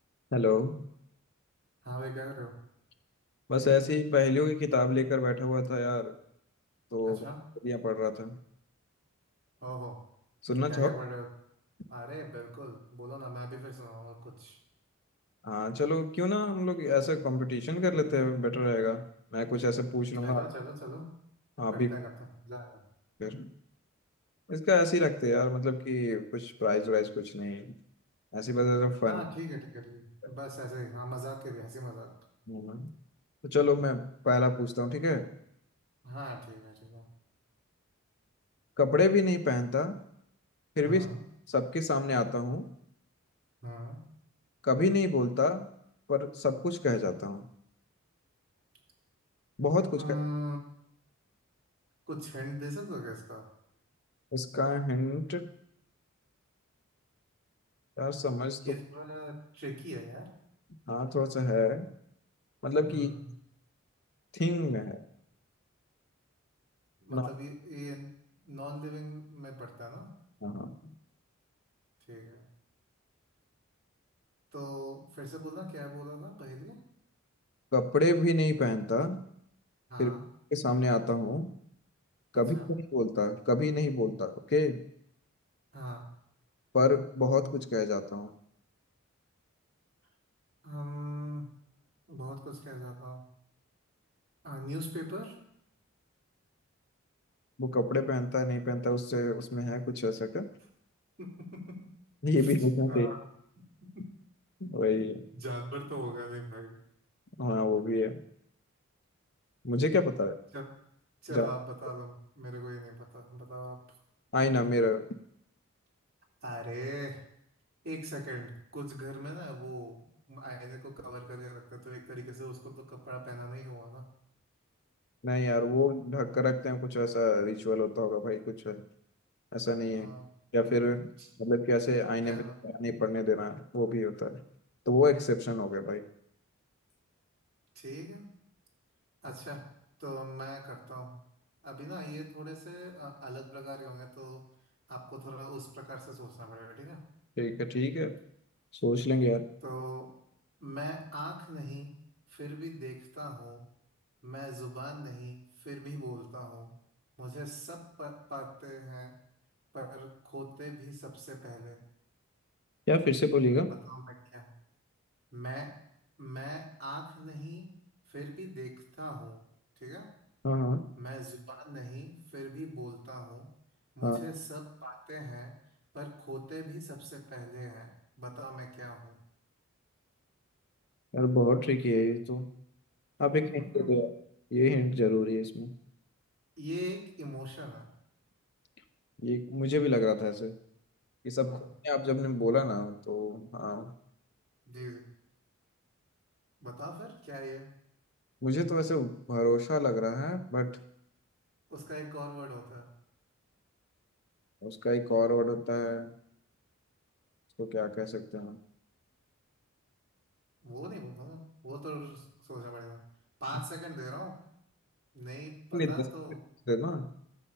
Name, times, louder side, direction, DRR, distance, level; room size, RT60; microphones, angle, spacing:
voice 1, 0.3-0.8 3.5-6.1 6.9-7.2 7.6-8.4 10.4-10.9 15.4-19.0 19.3-20.4 21.6-21.9 23.2-23.5 24.5-27.7 28.3-29.2 32.5-32.9 33.4-35.3 38.8-39.9 40.8-41.0 41.5-42.7 44.6-45.7 46.1-47.4 49.6-50.0 54.3-55.4 58.0-58.6 60.9-61.9 62.6-63.1 64.4-65.0 67.1-67.3 70.4-70.7 77.7-79.2 80.0-80.1 80.5-81.5 82.3-82.6 82.9-84.8 86.7-88.3 97.6-100.5 102.2-103.1 104.6-105.3 107.4-108.2 109.6-110.3 111.3-111.5 114.3-115.0 125.2-128.8 129.5-130.1 130.5-131.1 131.4-134.4 134.9-136.0 147.4-148.1 148.8-149.4 162.9-163.7 170.4-170.8 174.0-174.2 181.1-182.4 183.2-184.1 184.5-185.7 189.2-190.5 191.2-191.6 191.8-193.9 198.4-200.7 204.6-206.1 207.6-208.6 215.7-215.9 216.7-217.1, left 2 dB, 50° left, 8 dB, 0.8 m, -28 dB
voice 2, 1.8-2.6 7.0-7.4 9.6-10.0 10.7-11.3 11.9-14.6 20.2-21.1 21.7-22.1 22.4-22.8 29.1-32.1 36.0-37.1 40.8-41.2 43.6-44.0 49.9-50.6 52.1-53.4 58.6-60.3 62.9-63.2 67.0-68.1 68.4-70.1 72.1-72.5 74.5-76.8 79.9-80.2 82.3-82.7 85.7-86.1 90.6-91.5 92.1-93.2 94.4-95.4 101.2-101.9 102.4-102.5 102.8-103.2 103.6-104.1 105.3-106.8 110.5-110.6 111.2-114.0 116.4-117.2 117.8-120.0 120.3-124.1 129.9-130.3 131.2-131.3 132.2-132.6 137.7-138.2 139.2-139.6 140.0-141.2 141.6-144.4 144.9-147.0 149.6-150.1 150.6-151.9 152.3-153.6 154.2-156.7 157.2-159.1 159.7-161.8 163.6-164.4 165.3-165.7 166.2-167.7 168.1-169.4 169.8-170.1 171.0-173.5 173.9-175.5 175.9-177.9 178.2-179.2 183.4-184.0 186.6-187.9 191.4-191.7 194.7-195.1 196.6-197.7 201.7-202.9 210.6-213.0 213.4-214.4 215.1-216.4, equal, 45° right, -2 dB, 2.9 m, -41 dB
12.5 x 7.4 x 5.5 m, 0.70 s
head